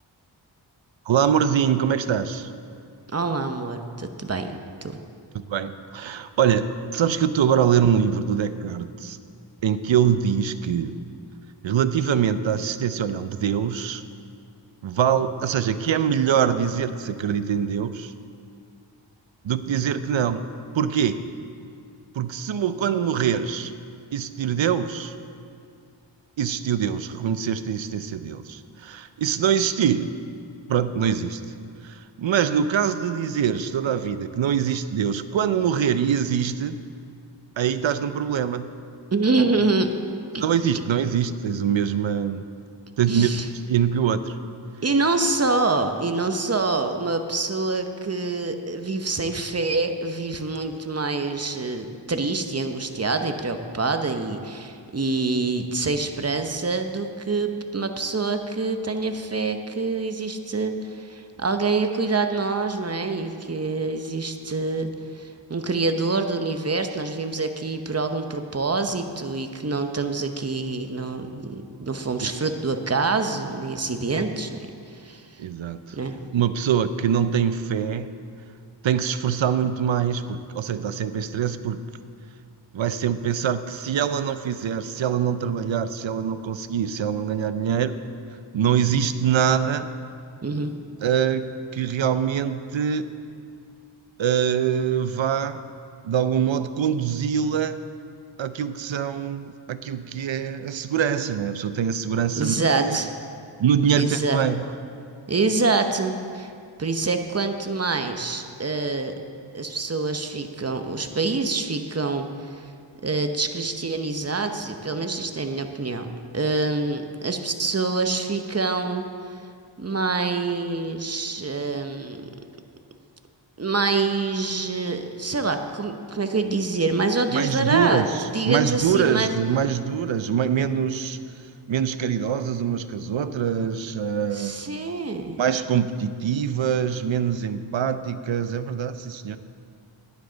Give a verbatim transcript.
Olá, amorzinho, como é que estás? Olá, amor, tudo bem? Tu? Tudo bem? Olha, sabes que eu estou agora a ler um livro do Descartes em que ele diz que, relativamente à existência ou não de Deus, vale, ou seja, que é melhor dizer que se acredita em Deus do que dizer que não. Porquê? Porque se mo- quando morreres existir Deus, existiu Deus, reconheceste a existência deles. E se não existir, pronto, não existe. Mas no caso de dizeres toda a vida que não existe Deus, quando morrer e existe, aí estás num problema. Não existe, não existe, tens o mesmo, tens o mesmo destino que o outro. E não só, e não só, uma pessoa que vive sem fé vive muito mais eh, triste e angustiada e preocupada e, e sem esperança do que uma pessoa que tenha fé que existe alguém a cuidar de nós, não é? E que existe um criador do universo, nós vimos aqui por algum propósito e que não estamos aqui, não, não fomos fruto do acaso, nem acidentes, né? Exato. Né? Uma pessoa que não tem fé tem que se esforçar muito mais, porque, ou seja, está sempre em stress porque vai sempre pensar que se ela não fizer, se ela não trabalhar, se ela não conseguir, se ela não ganhar dinheiro, não existe nada uh, que realmente uh, vá, de algum modo, conduzi-la àquilo que são, àquilo que é a segurança, não é? A pessoa tem a segurança Exato. no dinheiro que tem também. Exato. Por isso é que quanto mais uh, as pessoas ficam, os países ficam uh, descristianizados, e pelo menos isto é a minha opinião, uh, as pessoas ficam mais, uh, mais, sei lá, como, como é que eu ia dizer, mais ó Deus dará, mais assim, duras, mais... mais duras, mais, menos... menos caridosas umas com as outras, uh, mais competitivas, menos empáticas, é verdade, sim senhor.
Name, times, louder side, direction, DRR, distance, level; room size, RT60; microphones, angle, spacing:
voice 1, 1.1-2.5 5.3-9.2 9.6-11.0 11.6-14.0 14.8-18.1 19.4-20.4 20.7-21.2 22.1-23.7 24.1-25.1 26.4-30.1 30.7-31.4 31.8-36.8 37.6-38.7 40.4-42.4 43.0-44.4 72.2-72.3 75.4-76.0 76.3-78.1 78.8-81.8 82.7-88.0 88.5-89.9 91.0-91.4 91.7-93.1 94.2-95.6 96.0-97.8 98.4-103.0 103.6-104.6 127.3-131.2 131.7-134.9 135.4-139.4, right 8 dB, 75° right, 12 dB, 0.6 m, -24 dB
voice 2, 3.1-5.0 39.1-39.9 40.3-40.4 43.1-43.5 44.8-75.3 75.9-76.2 90.4-90.7 102.3-103.1 103.9-104.4 105.3-106.5 106.8-109.1 109.5-112.7 113.0-116.1 116.3-119.4 119.8-122.3 123.6-129.3 134.3-135.4, right 3 dB, 30° right, 7 dB, 0.8 m, -26 dB
12.5 x 10.0 x 3.9 m, 2.3 s
wide cardioid pair, 50°, 46 cm